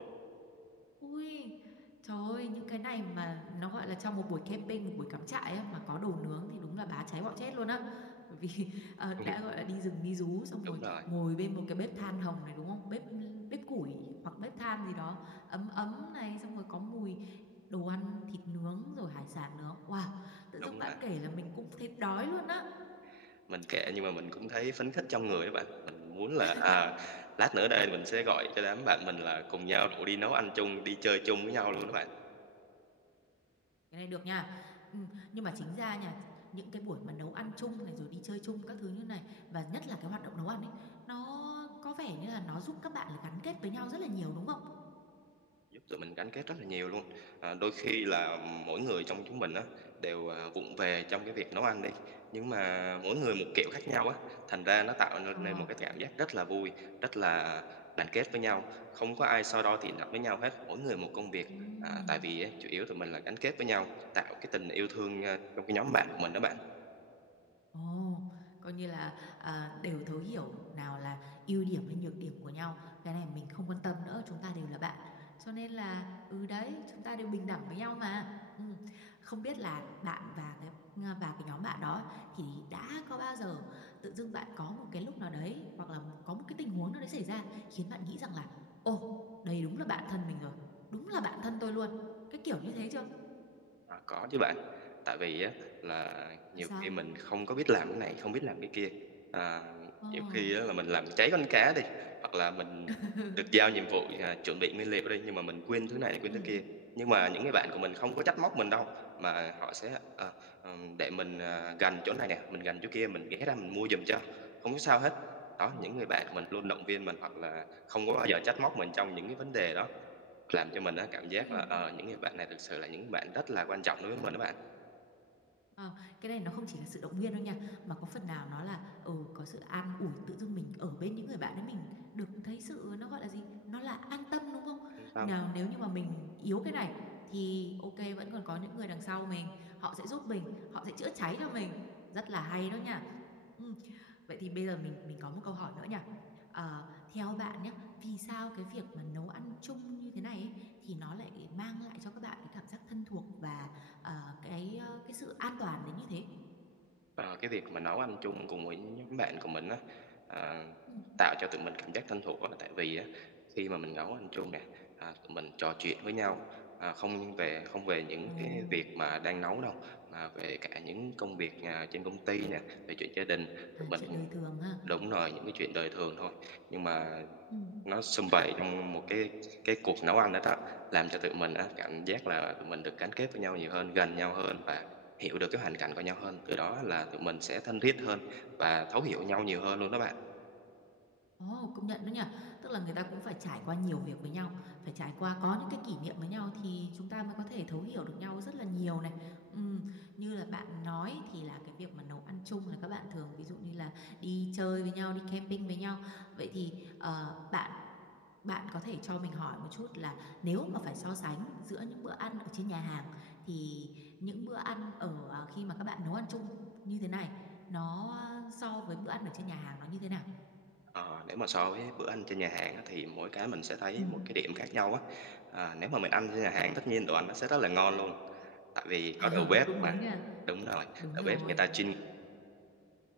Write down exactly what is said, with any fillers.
Ui, trời ơi, những cái này mà nó, gọi là, trong một buổi camping, một buổi cắm trại á, mà có đồ nướng thì đúng là bá cháy bọ chết luôn á. Bởi vì, ờ, Ừm, đã, gọi là, đi rừng đi rú xong rồi đúng rồi, ngồi bên một cái bếp than hồng này, đúng không? Bếp bếp củi hoặc bếp than gì đó, ấm ấm này, xong rồi có mùi đồ ăn thịt nướng rồi hải sản nướng. Wow! Tự dưng đúng bạn rồi. kể là mình cũng thấy đói luôn á. Mình kể nhưng mà mình cũng thấy phấn khích trong người á bạn. Mình muốn là, à, lát nữa đây mình sẽ gọi cho đám bạn mình là cùng nhau rủ đi nấu ăn chung, đi chơi chung với nhau luôn đó bạn. Cái này được nha. Ừm, nhưng mà chính ra nha, những cái buổi mà nấu ăn chung này, rồi đi chơi chung các thứ như này, và nhất là cái hoạt động nấu ăn ấy, nó có vẻ như là nó giúp các bạn là gắn kết với nhau rất là nhiều, đúng không? Giúp tụi mình gắn kết rất là nhiều luôn. À, đôi khi là mỗi người trong chúng mình á, đều, à, vụng về trong cái việc nấu ăn đi, nhưng mà mỗi người một kiểu khác nhau á, thành ra nó tạo nên nên một Ờ, cái cảm giác rất là vui, rất là đoàn kết với nhau, không có ai so đo thì nạnh với nhau hết, mỗi người một công việc. À, tại ừm. vì á, chủ yếu tụi mình là gắn kết với nhau, tạo cái tình yêu thương, a, trong cái nhóm bạn của mình đó bạn. Ồ, coi như là, à, đều thấu hiểu nào là ưu điểm hay nhược điểm của nhau, cái này mình không quan tâm nữa, chúng ta đều là bạn. Cho nên là, ừ, đấy, chúng ta đều bình đẳng với nhau mà. Ừm, không biết là bạn và cái và cái nhóm bạn đó thì đã có bao giờ tự dưng bạn có một cái lúc nào đấy, hoặc là có một cái tình huống nào đấy xảy ra khiến bạn nghĩ rằng là "Ồ, đây đúng là bạn thân mình rồi, đúng là bạn thân tôi luôn." Cái kiểu như thế chưa? À, có chứ bạn. Tại vì á là Là nhiều khi sao? mình không có biết làm cái này, không biết làm cái kia. À, Ờ. nhiều khi á là mình làm cháy con cá đi, hoặc là mình được giao nhiệm vụ, à, chuẩn bị nguyên liệu đi, nhưng mà mình quên thứ này, quên thứ kia. Ừm. Nhưng mà những cái bạn của mình không có trách móc mình đâu, mà họ sẽ, ờ, ừm, để mình, à, gành chỗ này nè, mình gành chỗ kia, mình ghé ra mình mua giùm cho, không có sao hết. Đó, những người bạn của mình luôn động viên mình hoặc là không có bao giờ trách móc mình trong những cái vấn đề đó. Làm cho mình á cảm giác là, Ừm. ờ, những người bạn này thực sự là những bạn rất là quan trọng đối với mình đó bạn. Ờ, cái này nó không chỉ là sự động viên đâu nha, mà có phần nào nó là, ừ, có sự an ủi, tự dưng mình ở bên những người bạn ấy mình được thấy sự nó, gọi là gì, nó là an tâm, đúng không? Yên tâm, Nào nếu như mà mình yếu cái này thì ok vẫn còn có những người đằng sau mình, họ sẽ giúp mình, họ sẽ chữa cháy cho mình, rất là hay đó nha. Ừm, vậy thì bây giờ mình mình có một câu hỏi nữa nha. Ờ, theo bạn nhá, vì sao cái việc mà nấu ăn chung như thế này ấy, thì nó lại mang lại cho các bạn cái cảm giác thân thuộc và Ờ, cái, ơ, cái sự an toàn đến như thế. ờ, cái việc mà nấu ăn chung cùng với nhóm bạn của mình á, ờ, Ừm. tạo cho tụi mình cảm giác thân thuộc á, tại vì á, khi mà mình nấu ăn chung nè, à, tụi mình trò chuyện với nhau, à, không về không về những Ồ, cái việc mà đang nấu đâu, mà về cả những công việc, à, trên công ty nè, về chuyện gia đình, tụi à, chuyện mình đời thường ha. đúng rồi, những cái chuyện đời thường thôi. Nhưng mà Ừm. nó sum vầy trong một cái cái cuộc nấu ăn đó đó, làm cho tụi mình á cảm giác là tụi mình được gắn kết với nhau nhiều hơn, gần nhau hơn và hiểu được cái hoàn cảnh của nhau hơn, từ đó là tụi mình sẽ thân thiết hơn và thấu hiểu nhau nhiều hơn luôn đó bạn. Ồ, công nhận đó nha. Tức là người ta cũng phải trải qua nhiều việc với nhau, phải trải qua có những cái kỷ niệm với nhau thì chúng ta mới có thể thấu hiểu được nhau rất là nhiều này. Ừm, như là bạn nói thì là cái việc mà nấu ăn chung là các bạn thường ví dụ như là đi chơi với nhau, đi camping với nhau. Vậy thì, ờ, bạn bạn có thể cho mình hỏi một chút là nếu mà phải so sánh giữa những bữa ăn ở trên nhà hàng thì những bữa ăn ở, à, khi mà các bạn nấu ăn chung như thế này, nó so với bữa ăn ở trên nhà hàng nó như thế nào? Ờ, nếu mà so với bữa ăn trên nhà hàng á, thì mỗi cái mình sẽ thấy một cái Ừm. điểm khác nhau á. À, nếu mà mình ăn trên nhà hàng tất nhiên đồ ăn nó sẽ rất là ngon luôn, tại vì có đầu Ờ, bếp cũng mà. đúng nha. Đúng rồi, Đúng đầu bếp người rồi. ta chuyên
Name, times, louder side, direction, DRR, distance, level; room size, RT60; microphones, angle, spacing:
voice 1, 1.0-1.5 2.0-17.4 17.7-22.6 23.9-24.0 26.4-26.6 33.9-36.2 36.5-44.6 55.3-55.7 61.5-62.2 67.7-68.2 68.6-76.1 76.3-78.3 78.6-88.5 88.9-89.0 89.4-90.6 90.9-91.9 92.4-93.1 96.6-96.9 100.0-100.5 102.9-103.4 106.3-106.5 115.7-115.9 121.4-121.7 125.8-131.9 132.1-136.9 137.3-141.8 142.1-143.0 143.6-146.0 146.5-156.3 160.9-161.0 168.2-168.8 173.8-174.8 177.5-177.7 191.4-207.8 208.4-216.6 216.8-217.3 217.7-220.3 224.0-224.2 229.2-230.2 231.0-231.6, left 2 dB, 65° left, 7 dB, 1.7 m, -40 dB
voice 2, 20.6-21.0 23.5-32.1 45.9-49.7 50.0-61.4 61.8-63.9 64.1-66.6 93.9-94.6 95.1-95.5 95.8-98.9 99.3-102.9 103.5-106.6 107.0-108.9 109.2-115.1 115.6-119.9 120.5-124.5 135.1-135.3 157.2-160.0 160.3-160.7 161.2-163.3 163.6-174.3 174.8-177.3 177.9-179.3 179.6-184.8 185.2-190.1 220.9-230.0 230.5-231.9, right 5 dB, 55° right, 12 dB, 0.9 m, -34 dB
26.5 x 26.5 x 8.1 m, 2.7 s
head